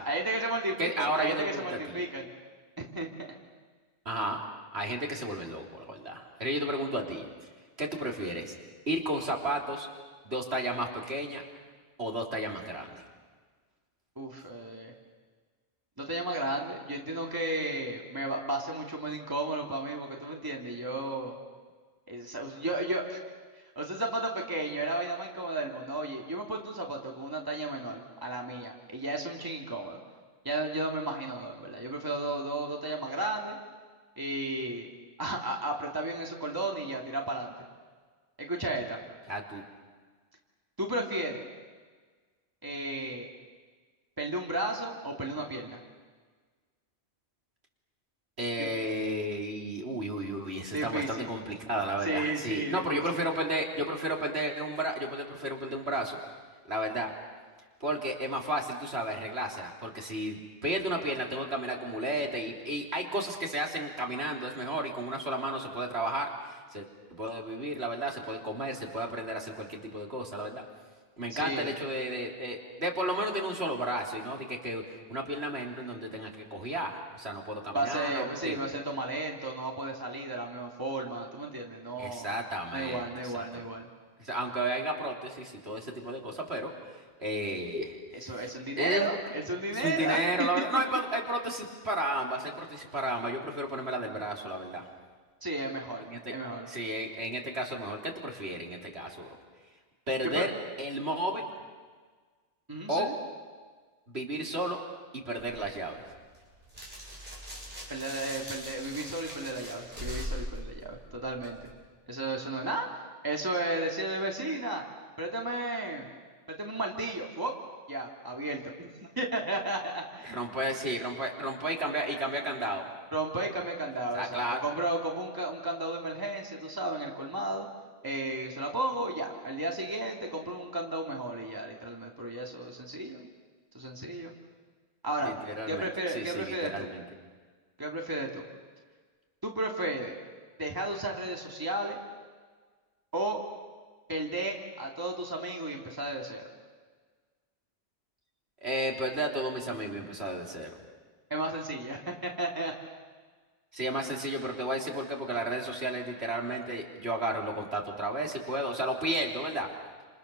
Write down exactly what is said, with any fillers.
Hay gente que se mortifica, ahora hay gente que se mortifican. Ajá, hay gente que se vuelve loco, la verdad. Pero yo te pregunto a ti, ¿qué tú prefieres? ¿Ir con zapatos dos tallas más pequeñas o dos tallas más grandes? Uf, eh, dos tallas más grandes. Yo entiendo que me va, va a ser mucho más incómodo para mí, porque tú me entiendes, yo... Es, yo, yo... O sea, un zapato pequeño era la vida más incómoda del mundo. Oye, yo me he puesto un zapato con una talla menor a la mía y ya es un ching incómodo. Ya yo no me imagino, ¿verdad? Yo prefiero dos do, do tallas más grandes y a, a, apretar bien esos cordones y ya tirar para adelante. Escucha esta. Ah, tú. ¿Tú prefieres eh, perder un brazo o perder una pierna? Eh, uy, uy, uy, esa está bastante complicada, la verdad. Sí, sí. Sí. No, pero yo prefiero perder, yo prefiero perder un brazo, yo prefiero perder un brazo, la verdad. Porque es más fácil, tú sabes, arreglársela. Porque si pierdo una pierna, tengo que caminar con muleta. Y, y hay cosas que se hacen caminando, es mejor. Y con una sola mano se puede trabajar, se puede vivir, la verdad. Se puede comer, se puede aprender a hacer cualquier tipo de cosa, la verdad. Me encanta sí. el hecho de, de, de, de por lo menos tener un solo brazo. Y no de que, que una pierna menos en donde tenga que cojear. O sea, no puedo caminar. Va a ser, no, sí, va a ser toma lento, no va a poder salir de la misma forma. ¿Tú me entiendes? No, exactamente. No igual, no igual, no igual. O sea, aunque haya prótesis y todo ese tipo de cosas, pero... Eh, eso, eso es dinero, eh, es un dinero. Es un dinero, la verdad. No, hay, hay prótesis para ambas, hay prótesis para ambas. Yo prefiero ponerme la del brazo, la verdad. Sí, es mejor. En este, es mejor. Sí, en, en este caso es mejor. ¿Qué tú prefieres en este caso, bro? ¿Perder el móvil mm, o sí. vivir solo y perder las llaves? Perder, perder, vivir solo y perder las llaves. Vivir solo y perder las llaves, totalmente. Eso, eso no es nada. Eso es decirle vecina, préstame. Méteme un martillo, ¡fuck! Ya, abierto. Rompe, sí, rompe, rompe y cambia y cambia candado. Rompe y cambia candado. Ah, claro. Compro como un, un candado de emergencia, tú sabes, en el colmado. Eh, se la pongo y ya. Al día siguiente compro un candado mejor y ya, literalmente. Pero ya eso es sencillo. Eso es sencillo. Ahora, ¿qué prefieres, sí, ¿qué, sí, prefieres tú? ¿Qué prefieres tú? ¿Tú prefieres dejar de usar redes sociales o perder a todos tus amigos y empezar desde cero? Eh, perder a todos mis amigos y empezar desde cero. Es más sencillo. Sí, es más sencillo, pero te voy a decir por qué. Porque las redes sociales literalmente yo agarro los contactos otra vez si puedo. O sea, lo pierdo, ¿verdad?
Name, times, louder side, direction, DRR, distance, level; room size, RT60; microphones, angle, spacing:
voice 1, 0.1-2.3 2.8-3.3 14.2-14.9 16.0-21.4 22.1-23.2 23.8-30.0 30.4-33.6 34.2-34.9 35.2-37.5 38.4-39.0 40.8-41.4 42.6-43.3 44.2-45.8 50.7-51.2 52.0-53.0 71.3-71.8 77.7-82.3 82.7-83.9 88.1-90.2 95.4-96.7 100.2-100.5 102.7-103.1 107.9-111.7 112.1-112.9 113.2-114.8 115.2-116.1 116.5-117.5 117.9-120.4 123.1-127.7 128.0-133.3 133.7-134.3 135.0-135.3 135.7-136.9 137.8-138.4 139.4-140.1 140.6-142.0 143.1-143.4 144.1-146.4 151.3-152.7, right 2 dB, 20° right, 0 dB, 2.7 m, -33 dB
voice 2, 0.8-2.0 4.1-4.4 4.7-7.2 7.8-8.5 8.9-9.9 10.2-11.4 12.0-13.0 39.3-39.6 48.4-56.2 56.7-57.1 57.8-70.6 71.2-78.6 82.0-83.4 84.2-86.7 87.2-88.4 88.8-89.1 89.7-94.9 96.0-96.3 96.7-99.3 100.1-100.5 100.8-101.5 102.9-103.1 104.1-104.8 105.1-106.0 120.2-122.8 124.1-124.6 135.2-137.0 148.6-150.7 153.7-159.7, right 1 dB, 65° right, 0 dB, 3.8 m, -33 dB
Opening plastic wrapper, 105.4-111.7, equal, 45° right, 8.0 m, -41 dB
29.5 x 28.0 x 6.8 m, 1.5 s
omnidirectional pair, 1.2 m